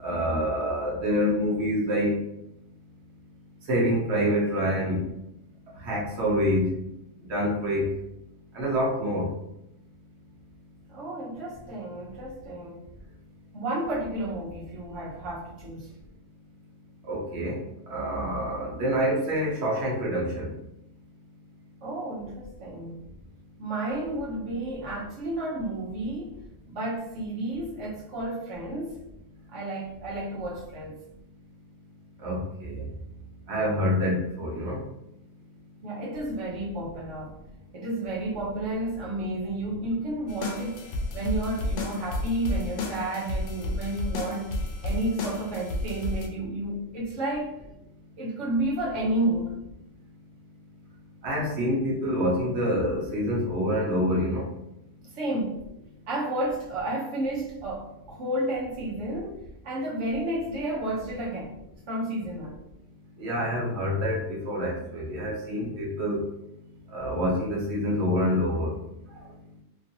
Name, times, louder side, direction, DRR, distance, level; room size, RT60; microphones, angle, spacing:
voice 1, 0.0-2.1 3.7-5.0 5.8-6.7 7.3-7.8 8.5-9.3 17.1-17.6 17.9-20.5 32.2-32.8 33.5-34.8 51.2-54.4 63.2-66.2 66.9-68.7, equal, 65° right, -4 dB, 1.2 m, -26 dB
voice 2, 10.9-12.8 13.5-15.9 21.8-23.0 23.6-26.4 26.6-29.0 29.5-31.0 35.8-37.4 37.7-40.8 41.1-44.5 44.8-47.6 48.2-49.5 55.0-55.6 56.1-61.6 61.9-62.6, right 1 dB, 90° right, -5 dB, 1.1 m, -31 dB
sound 1, 40.3-46.3, left 2 dB, 85° left, 0.9 m, -31 dB
3.0 x 2.6 x 2.7 m, 0.83 s
omnidirectional pair, 1.2 m